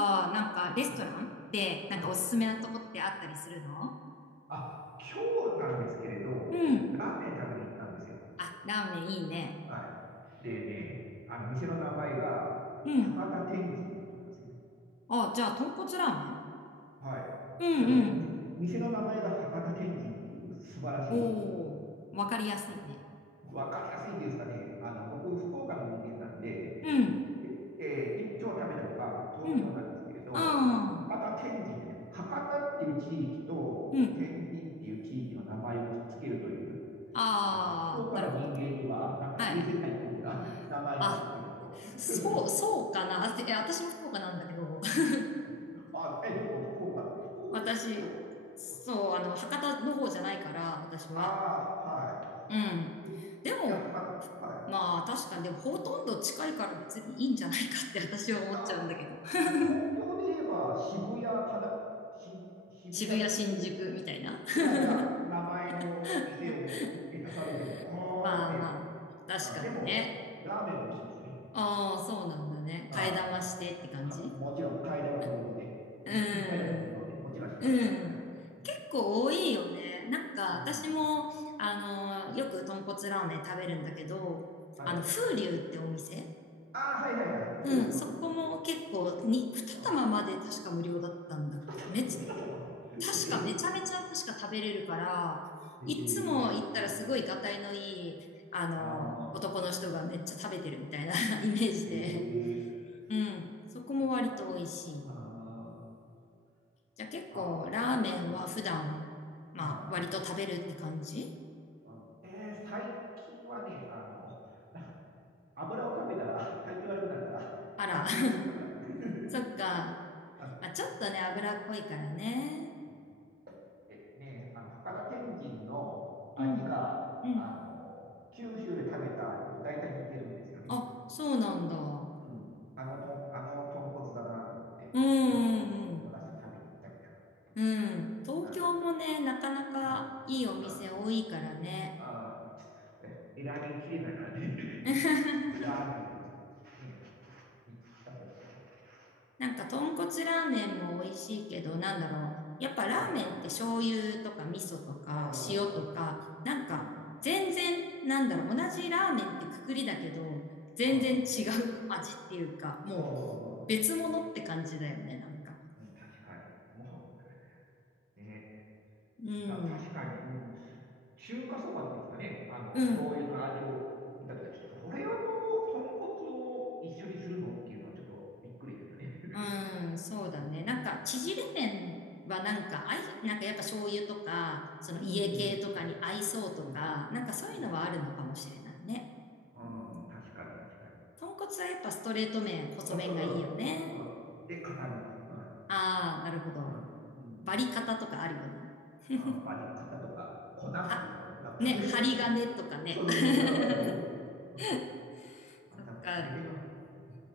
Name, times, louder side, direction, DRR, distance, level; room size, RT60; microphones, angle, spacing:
voice 1, 0.0-3.9 6.5-6.9 8.4-9.5 12.9-13.2 15.1-16.4 17.6-18.2 21.1-21.9 22.1-23.0 26.8-27.2 29.4-29.7 30.3-31.1 33.9-34.2 37.1-38.5 39.4-39.6 41.0-41.2 41.8-45.3 47.5-48.0 48.8-51.3 52.5-52.9 53.4-53.8 54.7-59.8 62.9-65.1 66.0-66.9 67.3-67.4 68.2-68.8 69.3-70.1 71.5-74.3 76.1-76.9 77.6-78.2 78.6-84.4 84.9-86.3 87.6-87.9 88.2-91.6 91.9-92.1 93.0-95.4 95.9-98.2 98.5-102.2 103.1-105.1 107.0-109.1 109.5-111.3 117.8-118.5 119.3-119.9 120.6-122.7 126.4-126.7 127.2-127.5 130.7-132.1 134.9-136.1 137.6-141.9 144.8-145.8 149.4-152.3 152.6-156.2 156.4-156.9 157.2-160.4 160.8-163.1 163.7-165.6 169.2-169.8 172.7-173.1 179.3-189.0 191.2-194.0 195.7-196.8 197.5-198.7 199.0-199.4 200.9-201.0 201.6-204.0 204.6-204.8 205.2-206.3, left 3 dB, 40° left, 6 dB, 0.3 m, -33 dB
voice 2, 4.5-6.5 7.0-8.2 9.7-9.9 10.4-11.0 11.3-12.5 13.2-14.5 17.0-17.3 17.8-18.2 18.5-21.3 23.4-26.7 27.8-30.5 31.1-33.9 34.2-36.8 37.4-42.4 45.7-47.7 48.0-48.1 48.7-48.8 51.1-52.2 53.0-53.2 53.7-54.6 58.5-58.7 59.4-61.7 62.2-62.5 62.7-63.4 64.5-66.8 67.1-68.7 69.4-69.9 70.4-71.3 72.9-73.2 74.0-75.7 76.1-77.7 78.6-78.7 80.5-80.8 84.8-85.0 86.7-88.0 89.7-89.9 91.7-93.5 95.8-96.5 98.8-99.3 101.8-102.6 105.0-105.8 107.3-107.6 109.6-109.9 111.8-112.9 113.3-114.3 114.7-114.9 115.6-117.5 117.9-119.3 120.4-120.5 123.5-123.6 123.9-126.0 126.4-127.0 127.4-128.1 128.3-130.7 132.2-132.4 132.8-134.9 135.3-135.4 136.0-137.1 138.4-138.5 139.8-140.0 140.6-140.8 142.0-142.3 142.7-144.8 145.5-146.3 146.6-149.1 153.0-153.1 155.1-155.7 156.7-156.9 160.8-161.0 162.9-163.5 165.8-166.4 166.7-167.3 168.2-168.6 169.5-170.8 171.2-173.8 174.2-178.3 178.6-179.5 180.3-180.5 184.9-185.6 186.6-186.7 187.5-187.7 189.5-190.9 192.9-193.3 193.9-194.1 194.5-195.5 196.6-197.5 199.1-200.9 201.4-202.0 202.9-203.9 204.5-204.7 205.7-206.6, equal, 55° right, -2 dB, 1.3 m, -38 dB
8.9 x 5.2 x 3.3 m, 2.5 s
head